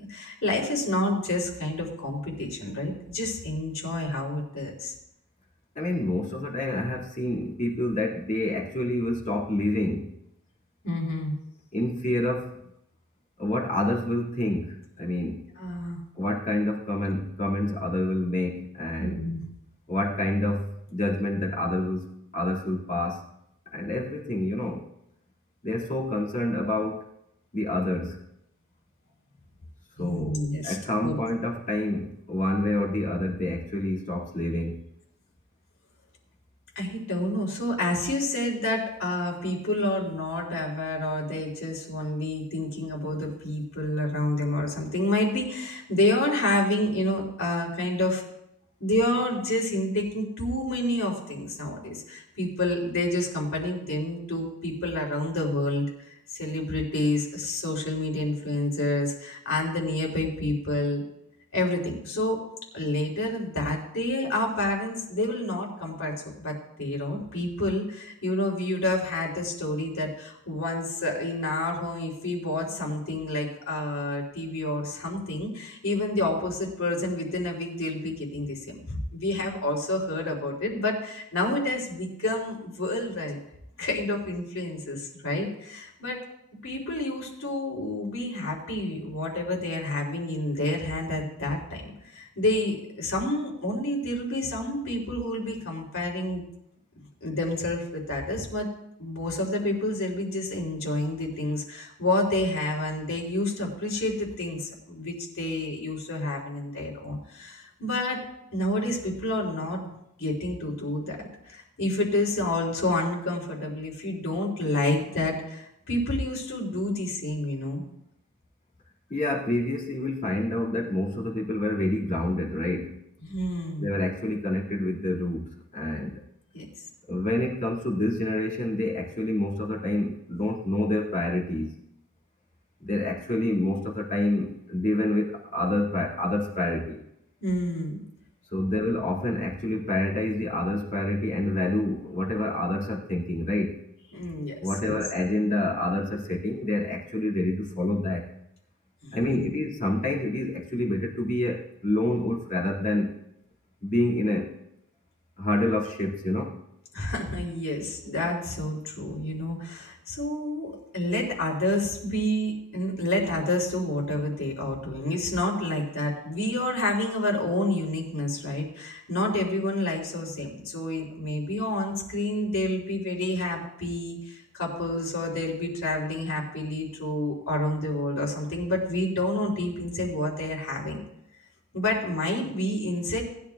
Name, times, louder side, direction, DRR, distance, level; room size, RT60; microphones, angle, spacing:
voice 1, 0.1-4.9 10.8-11.3 15.6-16.0 19.0-19.4 30.0-30.8 31.0-31.2 36.7-48.2 48.8-55.8 56.4-61.0 61.5-62.4 62.7-66.5 66.8-83.4 83.8-86.2 86.6-96.4 97.2-98.7 99.0-108.2 108.5-109.9 110.2-117.8 123.2-123.8 126.5-126.6 137.4-138.0 144.1-144.5 144.8-145.0 149.0-149.5 156.9-181.0 181.7-183.2, left 1 dB, 65° left, -1 dB, 3.3 m, -29 dB
voice 2, 5.8-10.1 11.7-12.6 13.4-15.4 16.2-19.2 19.9-23.3 23.7-24.9 25.6-27.1 27.5-28.2 30.0-30.4 30.6-34.8 119.1-123.0 123.8-126.2 127.1-131.7 132.8-137.0 138.5-143.8 144.6-148.3 149.1-153.1 153.8-154.5 155.4-156.6, left 1 dB, 35° left, -2 dB, 2.3 m, -28 dB
19.0 x 11.0 x 2.4 m, 0.79 s
head